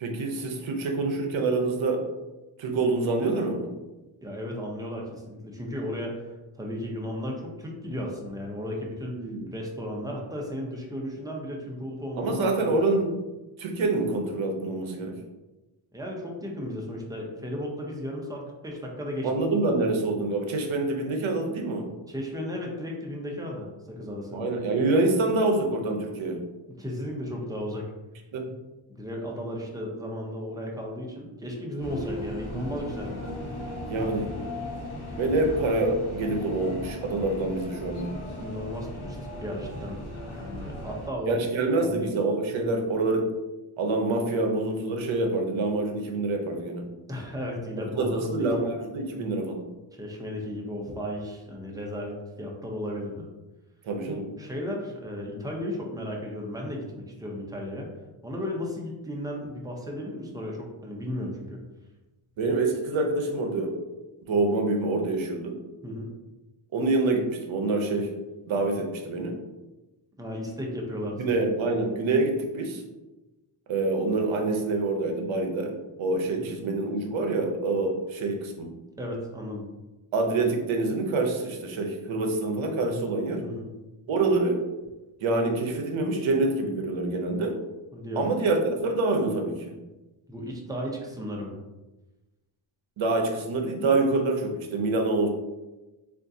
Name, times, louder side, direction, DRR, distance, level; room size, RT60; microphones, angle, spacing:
voice 1, 0.0-2.0 2.6-3.7 9.2-9.5 12.2-13.1 13.6-15.1 19.2-21.9 24.3-26.4 28.3-28.5 33.8-34.3 35.2-38.1 41.3-43.3 43.8-46.9 48.0-49.6 53.8-54.2 62.4-63.8 64.2-65.6 66.7-68.1 68.5-69.4 71.2-72.8 73.7-78.7 80.1-83.4 84.1-84.6 85.2-87.6 88.2-89.7 93.0-95.3, right 2 dB, 70° right, 3 dB, 0.7 m, -26 dB
voice 2, 4.2-6.3 6.6-9.2 9.5-12.8 15.9-19.3 22.1-24.4 26.8-27.9 28.9-33.2 38.4-40.0 40.3-42.1 47.1-48.7 49.9-53.3 54.1-57.9 58.2-61.6 65.8-66.1 70.2-71.5 76.4-76.6 79.0-79.7 83.4-83.7 87.9-88.3 90.3-91.6, equal, 10° right, -1 dB, 0.6 m, -35 dB
sound 1, 31.8-41.1, left 1 dB, 75° left, 1.1 m, -37 dB
3.6 x 2.5 x 2.7 m, 1.1 s
wide cardioid pair, 90°, 49 cm